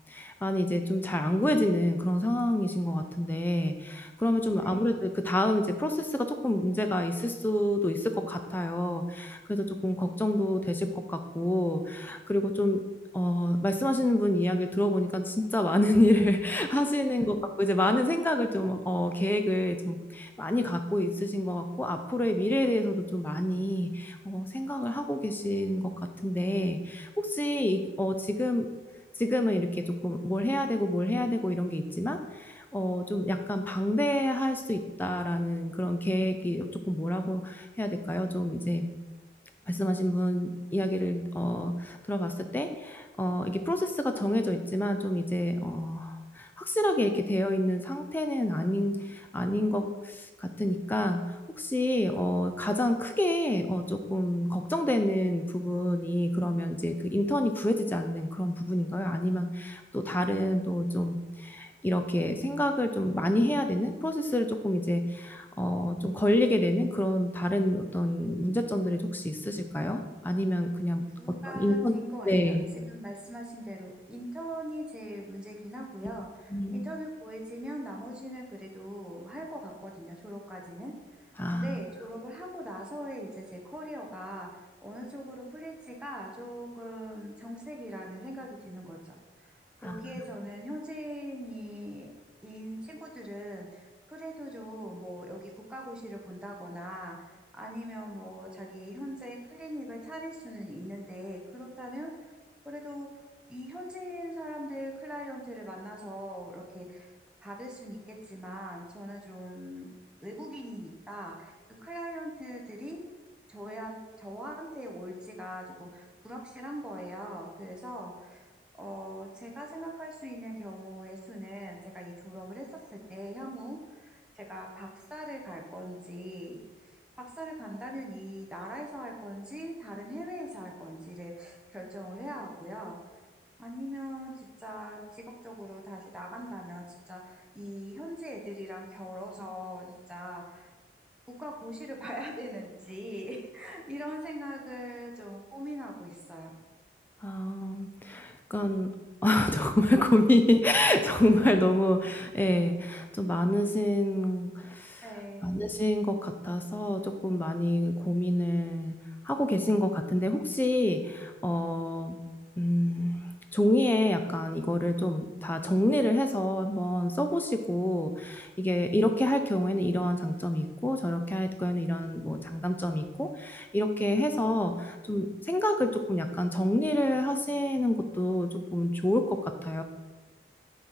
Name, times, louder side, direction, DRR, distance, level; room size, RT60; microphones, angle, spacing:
voice 1, 0.1-12.8 13.1-25.9 26.2-28.7 29.2-38.8 39.7-51.2 51.6-71.0 71.5-72.0 72.2-72.7 76.5-76.8 81.4-81.7 89.8-90.0 147.2-148.9 149.2-155.0 155.4-158.9 159.2-162.2 162.6-179.8, left 1 dB, 10° left, 6 dB, 0.4 m, -28 dB
voice 2, 4.6-4.9 17.1-17.3 71.2-72.6 72.9-80.9 81.2-89.5 89.8-92.1 92.4-102.1 102.6-103.1 103.5-107.1 107.4-109.9 110.2-111.5 111.8-113.0 113.5-118.5 118.8-126.6 126.9-127.0 127.4-133.0 133.6-140.7 141.4-146.5 155.0-155.6, equal, 5° right, -1 dB, 0.8 m, -41 dB
6.5 x 4.0 x 4.5 m, 1.3 s
head